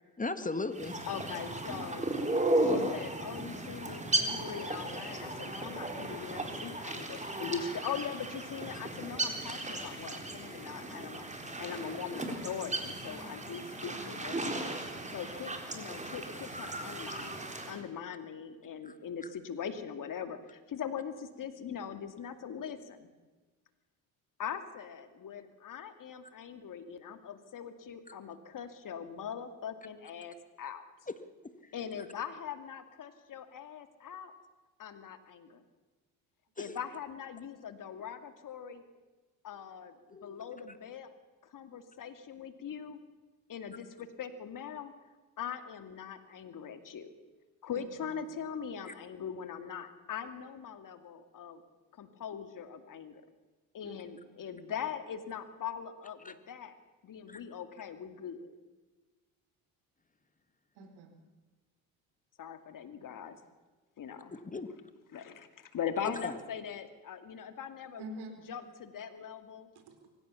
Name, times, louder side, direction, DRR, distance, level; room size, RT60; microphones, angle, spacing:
voice 1, 0.2-1.0 3.9-4.0 8.7-8.9 18.8-19.0 28.1-28.2 31.1-31.2 31.4-31.7 36.6-36.8 40.1-40.4 48.9-49.0 56.2-56.4 57.3-57.4 64.3-64.7 66.1-66.4, left 3 dB, 20° left, 10 dB, 1.9 m, -38 dB
sound 1, 0.7-17.8, right 1 dB, 15° right, 4.0 m, -35 dB
voice 2, 1.1-2.1 2.5-11.3 11.6-14.7 15.1-17.3 17.7-23.1 24.4-30.8 31.7-34.3 34.8-35.6 36.6-38.8 39.4-41.1 41.4-43.0 43.5-44.9 45.4-47.1 47.6-51.6 52.0-53.2 53.7-56.7 57.0-58.5 62.4-63.4 64.0-64.3 65.1-68.0 68.5-69.7, left 7 dB, 50° left, 9 dB, 2.5 m, -41 dB
voice 3, 53.8-54.4 60.8-61.1 68.0-68.4 69.7-70.1, right 1 dB, 70° right, 6 dB, 4.4 m, -48 dB
24.0 x 16.0 x 7.1 m, 1.3 s
hypercardioid pair, 65°, 41 cm